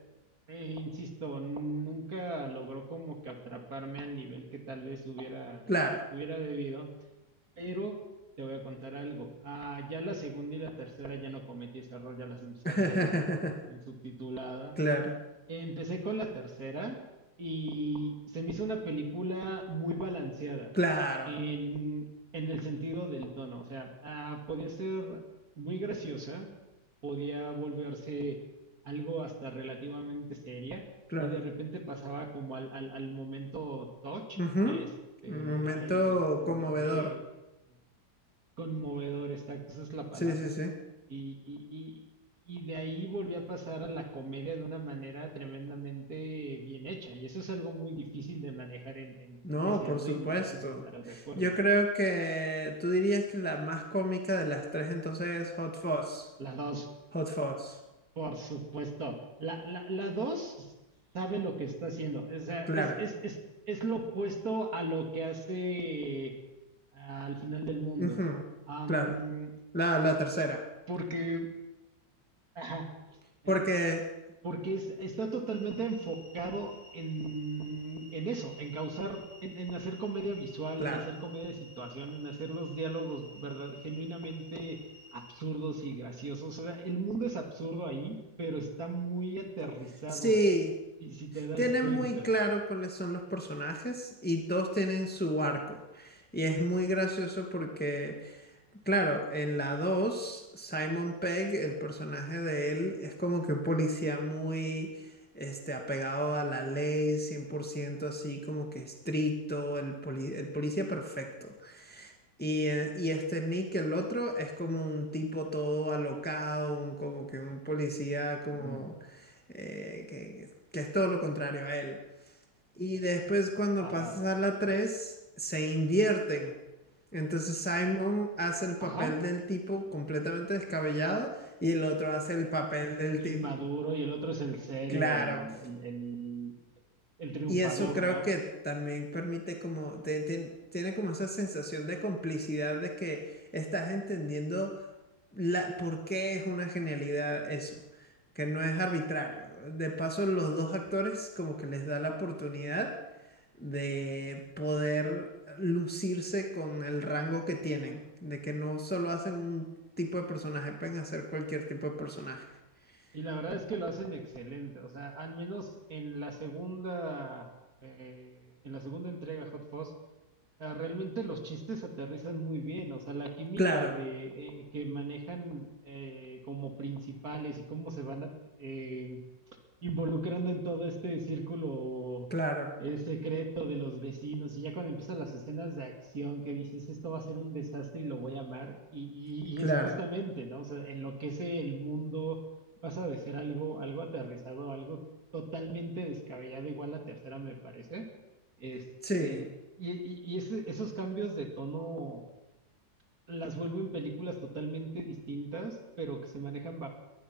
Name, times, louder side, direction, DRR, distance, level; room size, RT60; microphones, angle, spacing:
voice 1, 0.5-5.6 6.1-6.9 7.6-8.0 8.4-13.2 13.7-14.8 15.5-17.0 17.4-20.7 21.3-22.1 22.3-25.2 25.6-26.5 27.0-28.4 28.8-30.8 31.2-34.4 34.7-34.9 35.2-37.2 38.6-40.4 41.1-42.0 42.5-51.5 56.4-56.9 58.2-60.7 61.1-63.4 63.7-66.3 66.9-68.2 68.7-69.5 70.9-71.5 72.5-73.2 73.4-73.6 74.4-84.8 85.1-90.3 91.0-92.3 118.5-118.8 123.8-124.1 128.8-129.1 133.2-136.6 137.2-138.3 163.1-167.5 167.8-169.9 170.6-178.3 178.6-179.2 179.8-182.3 182.8-192.4 192.8-195.0 195.3-198.1 198.6-198.9 199.2-199.5 199.8-202.2 203.3-206.9, right 3 dB, 50° right, 4 dB, 3.1 m, -37 dB
voice 2, 5.7-6.0 12.6-13.6 14.8-15.2 20.7-21.3 31.1-31.4 34.4-34.9 35.3-37.1 40.2-40.7 49.4-56.3 57.1-57.8 62.7-63.0 68.0-68.4 68.9-69.2 69.7-70.6 73.5-74.0 80.8-81.0 90.1-90.7 91.6-98.5 98.9-112.1 112.4-122.0 122.8-126.5 127.1-133.5 134.9-135.5 137.5-144.9 145.3-148.1 148.4-153.0 153.6-159.6 160.0-162.4 173.6-173.9 182.3-182.7 189.6-190.0 199.0-199.4, right 1 dB, 5° left, 3 dB, 2.1 m, -32 dB
sound 1, 75.5-85.3, left 1 dB, 45° left, 8.1 m, -54 dB
22.0 x 19.5 x 6.2 m, 1.0 s
omnidirectional pair, 2.0 m